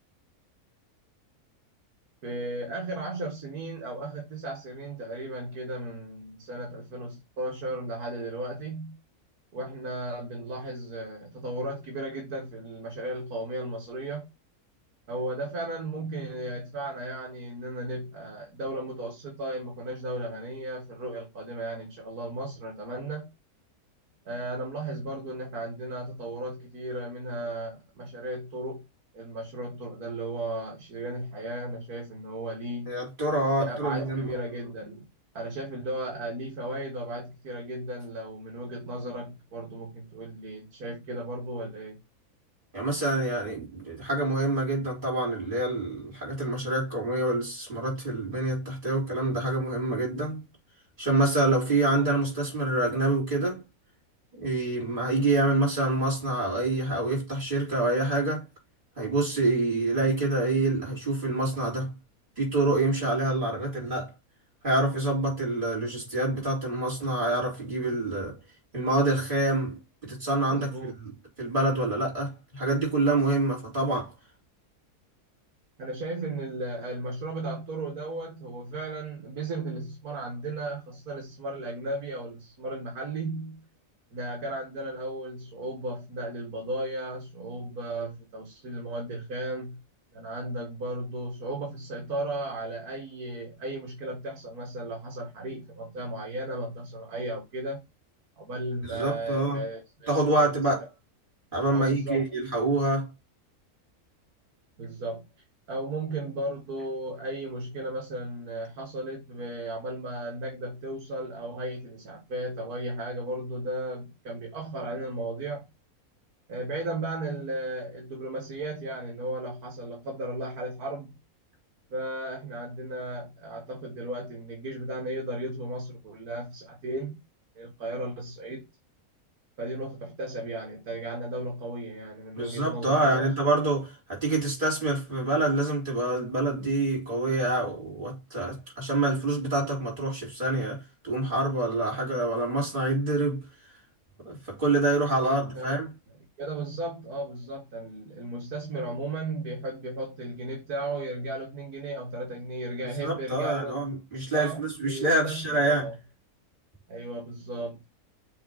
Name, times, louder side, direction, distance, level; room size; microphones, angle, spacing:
voice 1, 2.2-8.9 9.5-14.3 15.1-23.3 24.3-28.8 29.1-33.0 33.6-35.1 35.3-42.0 70.5-70.9 75.8-83.6 84.1-89.8 90.1-97.8 98.4-100.9 101.7-102.2 104.8-105.2 105.7-115.7 116.5-121.1 121.9-127.2 127.6-128.7 129.6-133.3 145.2-145.7 146.4-153.8 154.3-156.0 156.9-157.8, right 1 dB, 75° right, 2.2 m, -35 dB
voice 2, 32.9-34.3 42.7-50.4 51.0-53.6 54.3-58.4 59.0-61.9 62.4-64.1 64.6-68.4 68.7-71.1 71.4-74.1 98.8-99.6 100.1-100.8 101.5-103.1 132.4-143.4 144.2-145.9 153.0-155.9, right 2 dB, 35° right, 4.3 m, -26 dB
7.0 x 4.0 x 3.9 m
omnidirectional pair, 1.6 m